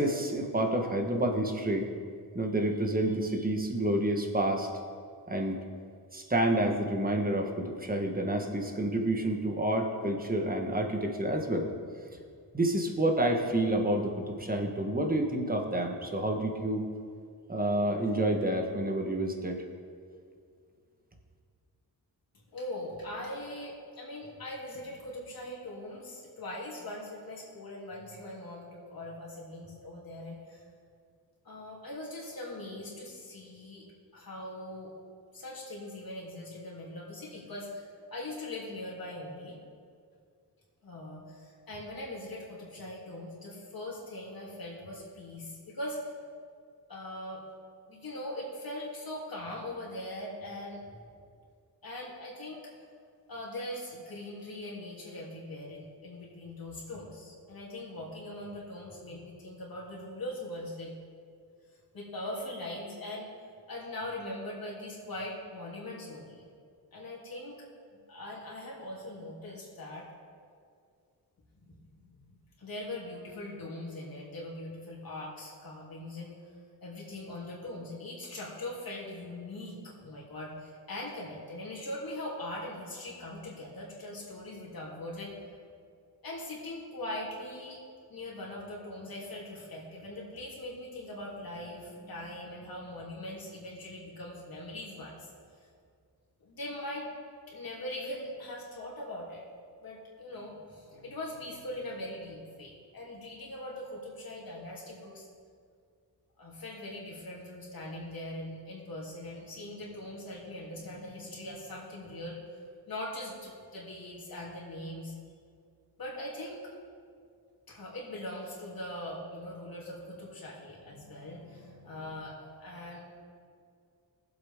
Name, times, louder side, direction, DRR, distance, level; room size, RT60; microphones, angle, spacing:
voice 1, 0.0-1.9 2.3-4.7 5.3-5.6 6.1-11.7 12.5-16.8 17.5-19.6, right 1 dB, 20° right, 3 dB, 1.3 m, -29 dB
voice 2, 22.5-30.6 31.4-33.8 34.1-34.9 35.3-39.6 40.8-46.0 46.9-47.4 47.9-51.0 51.8-52.7 53.3-61.0 61.9-63.3 63.7-66.4 66.9-67.6 67.9-70.1 71.6-76.3 76.8-85.4 86.2-87.8 88.1-95.3 96.4-97.1 97.5-99.5 99.8-105.3 106.4-112.4 112.9-115.1 116.0-116.7 117.7-123.0, left 1 dB, 60° left, -5 dB, 3.1 m, -41 dB
20.0 x 7.8 x 3.6 m, 2.2 s
wide cardioid pair, 115°, 41 cm